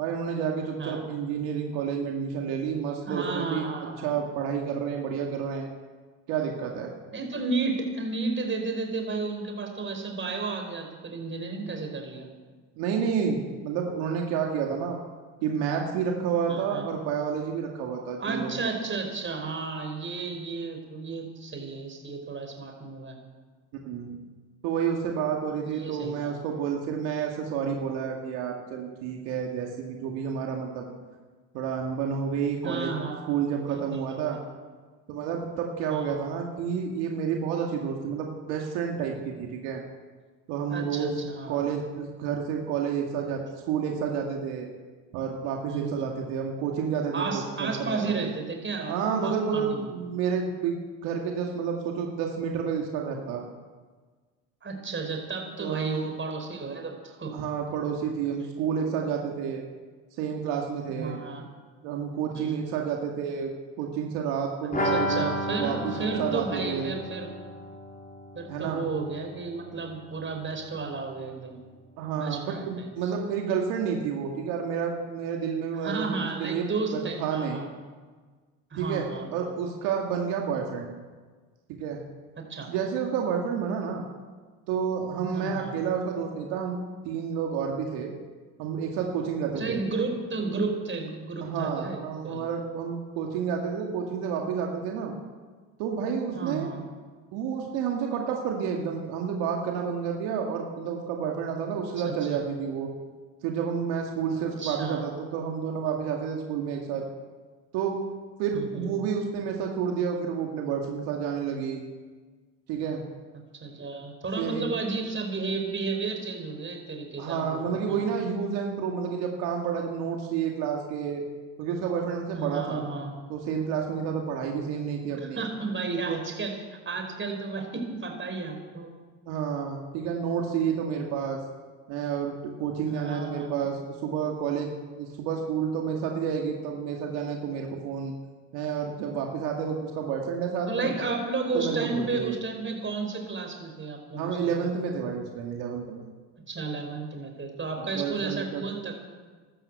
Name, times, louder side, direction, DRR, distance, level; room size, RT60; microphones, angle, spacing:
voice 1, 0.0-3.6 4.0-5.7 6.3-6.9 12.8-15.0 15.4-18.8 23.9-24.2 24.6-30.9 31.5-32.9 33.3-34.4 35.1-39.8 40.5-41.2 41.5-44.7 45.1-48.3 48.9-50.8 51.0-53.4 55.6-56.0 57.3-59.6 60.2-61.2 61.8-66.9 68.5-68.8 72.0-77.6 78.8-79.1 79.3-80.9 81.7-82.0 82.7-84.0 84.7-86.8 87.0-88.1 88.6-89.8 91.4-95.1 95.8-96.7 97.3-102.9 103.4-107.0 107.7-108.0 108.4-111.8 112.7-113.0 114.4-114.7 117.2-121.2 121.6-122.8 123.3-125.4 126.1-126.2 129.3-131.4 131.9-134.7 135.0-138.1 138.5-140.9 141.5-142.4 144.2-146.0 147.8-148.6, right 7 dB, 80° right, 1 dB, 2.2 m, -30 dB
voice 2, 3.1-4.2 7.1-12.2 16.5-16.8 18.2-23.2 25.6-26.3 32.6-34.4 35.9-36.2 40.7-41.6 45.7-46.2 47.1-48.9 49.2-49.9 54.6-57.3 60.9-61.4 62.3-62.6 64.8-67.3 68.3-71.6 72.1-73.1 75.8-77.7 78.7-79.3 82.4-82.7 85.3-85.7 89.6-92.4 96.3-96.8 101.7-102.4 104.3-105.0 108.5-108.9 113.6-118.0 122.3-123.1 125.2-128.9 132.9-133.6 140.7-144.5 146.5-149.0, right 4 dB, 30° right, 3 dB, 4.9 m, -33 dB
sound 1, 64.7-70.3 70.6-70.7 71.0-71.1, left 1 dB, 20° left, 3.7 m, -33 dB
14.0 x 12.5 x 8.2 m, 1.4 s
supercardioid pair, 80°, 38 cm